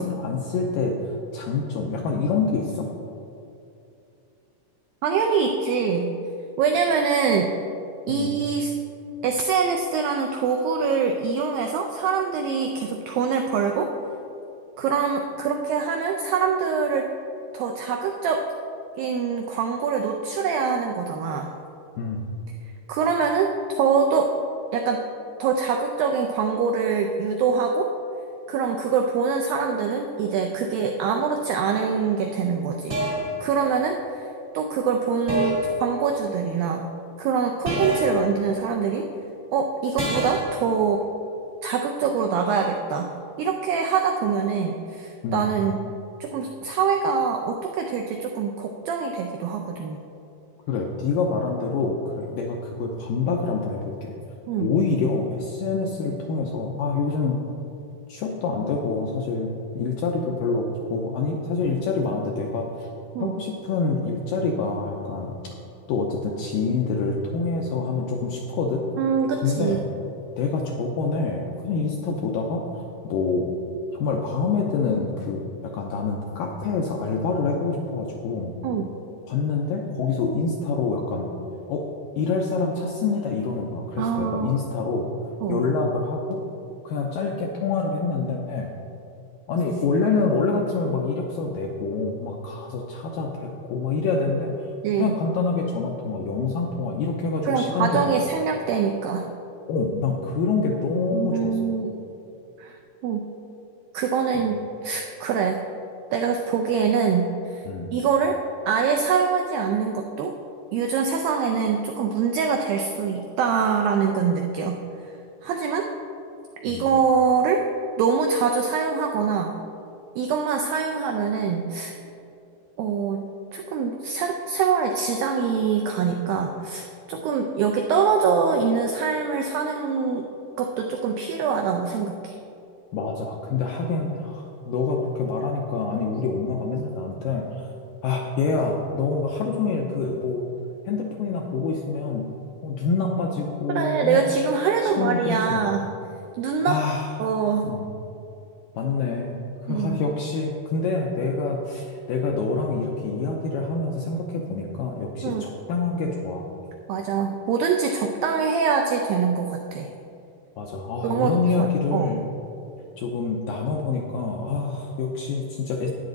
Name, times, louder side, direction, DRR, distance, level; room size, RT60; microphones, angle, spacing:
voice 1, 0.0-2.9 8.1-8.3 22.0-22.3 45.2-45.5 50.7-54.1 54.6-57.4 58.1-62.9 63.2-65.3 65.9-68.9 69.4-69.9 70.4-73.5 73.9-78.5 79.3-81.3 81.7-81.9 82.2-85.1 85.5-86.4 86.8-88.7 89.5-94.6 95.0-98.1 99.7-101.6 104.3-104.5 107.7-108.0 116.7-116.9 132.9-137.7 138.0-140.5 140.8-142.3 142.6-144.2 144.8-145.7 146.6-147.1 147.6-147.9 148.7-149.4 149.7-156.5 160.6-162.2 163.0-165.9, left 4 dB, 85° left, 0 dB, 2.0 m, -26 dB
voice 2, 5.0-6.1 6.6-7.5 8.1-8.7 9.2-13.9 14.8-17.1 17.5-18.5 19.0-21.5 22.9-23.5 23.8-24.3 24.7-25.0 25.4-27.9 28.5-33.0 33.4-36.9 37.2-39.1 39.5-41.0 41.6-43.1 43.4-45.8 46.2-50.0 54.5-54.7 63.2-63.3 69.0-69.8 78.6-78.9 84.0-84.6 85.4-85.6 94.8-95.1 97.5-99.3 101.1-102.0 102.6-102.8 103.0-103.3 103.9-105.6 106.1-107.6 107.9-108.4 108.7-110.4 110.7-114.8 115.4-115.9 116.6-117.6 118.0-119.5 120.2-121.9 122.8-130.3 130.6-132.4 143.7-145.9 146.4-146.8 147.2-147.7 149.7-150.0 155.2-155.5 156.9-159.9 161.0-162.1, right 6 dB, 85° right, 3 dB, 2.0 m, -24 dB
sound 1, 31.6-31.9 32.9-33.4 35.3-35.8 37.6-38.3 40.0-40.6, right 1 dB, 45° right, 0.9 m, -26 dB
13.0 x 9.9 x 3.9 m, 2.7 s
omnidirectional pair, 4.9 m